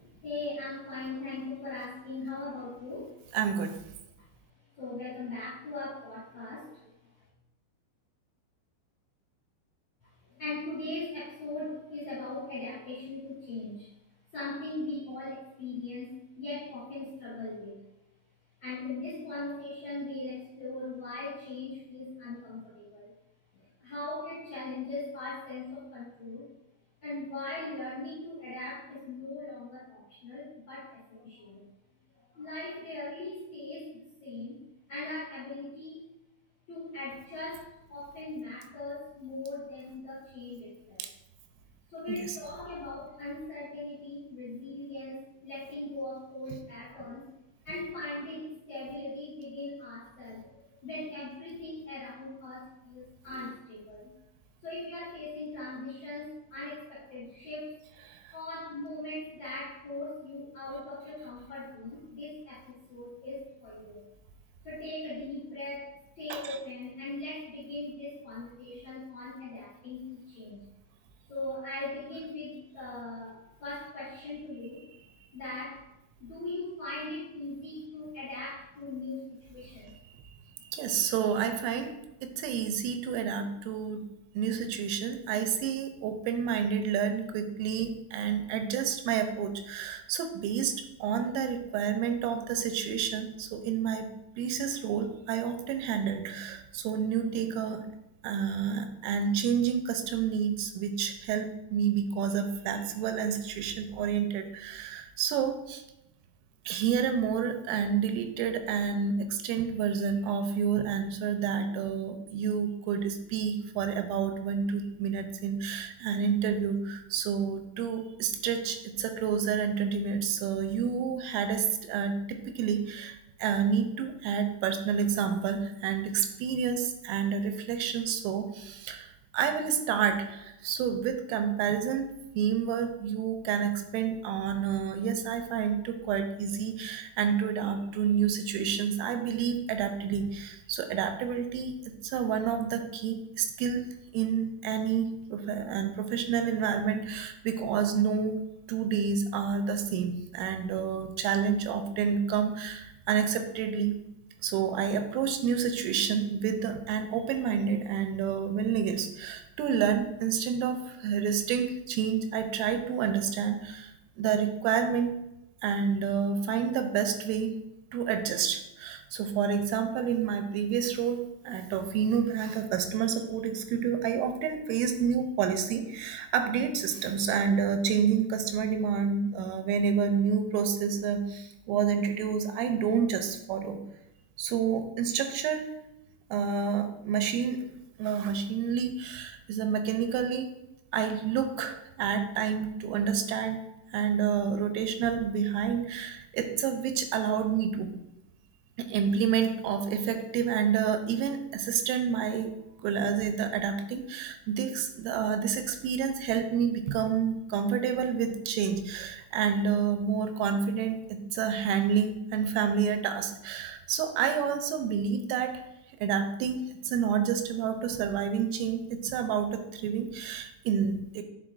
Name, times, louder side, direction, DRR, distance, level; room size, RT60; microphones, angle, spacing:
voice 1, 0.0-3.2 4.2-4.3 4.7-6.9 10.2-13.9 14.3-17.8 18.6-23.1 23.5-26.5 27.0-31.6 32.3-34.6 34.9-36.1 36.7-41.1 41.9-47.2 47.6-54.1 54.6-57.7 58.3-64.0 64.6-70.7 71.3-74.8 75.3-75.9 76.2-79.9, left 2 dB, 60° left, -9 dB, 1.7 m, -40 dB
voice 2, 3.3-3.8 41.0-41.1 42.1-42.4 58.1-58.3 66.3-66.6 80.7-81.9 82.4-84.0 84.4-94.1 94.4-97.8 98.2-105.8 106.7-132.1 132.4-141.7 142.0-143.9 144.1-148.4 148.7-154.0 154.4-165.1 165.6-167.6 167.9-183.8 184.4-185.7 186.3-187.7 188.0-190.5 190.9-193.6 193.9-197.9 198.8-202.5 202.8-215.6 216.0-221.2, right 7 dB, 90° right, 7 dB, 3.2 m, -29 dB
9.9 x 4.9 x 2.5 m, 0.90 s
omnidirectional pair, 5.7 m